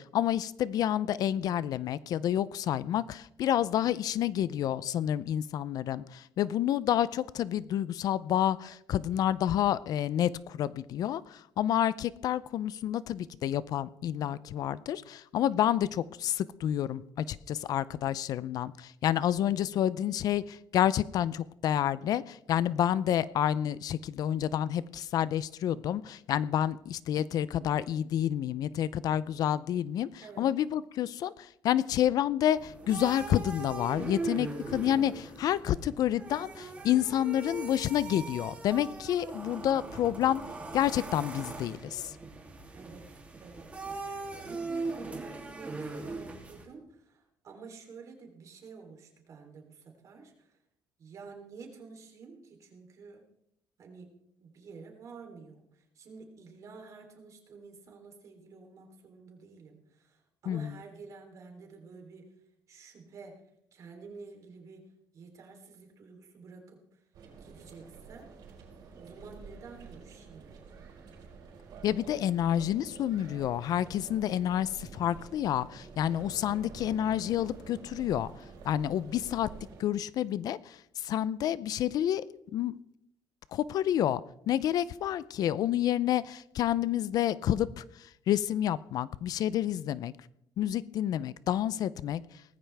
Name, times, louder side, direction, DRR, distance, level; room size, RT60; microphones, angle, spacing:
voice 1, 0.0-40.4 40.7-42.1 60.5-60.7 71.8-78.3 78.6-79.5 79.8-82.2 82.5-82.8 83.5-84.2 84.5-87.8 88.3-90.1 90.6-92.2, left 11 dB, 60° left, 18 dB, 0.5 m, -29 dB
voice 2, 30.2-30.5 42.7-43.1 43.4-50.6 51.0-53.3 53.8-54.1 54.4-62.3 62.7-63.4 63.7-67.0 67.4-68.3 69.0-70.5, right 4 dB, 50° right, 3 dB, 3.3 m, -50 dB
sound 1, 32.6-46.6, right 3 dB, 20° right, 2.8 m, -40 dB
sound 2, 67.1-79.8, right 5 dB, 70° right, 4.7 m, -49 dB
18.5 x 14.5 x 3.4 m, 0.77 s
cardioid pair, 140°, 7 cm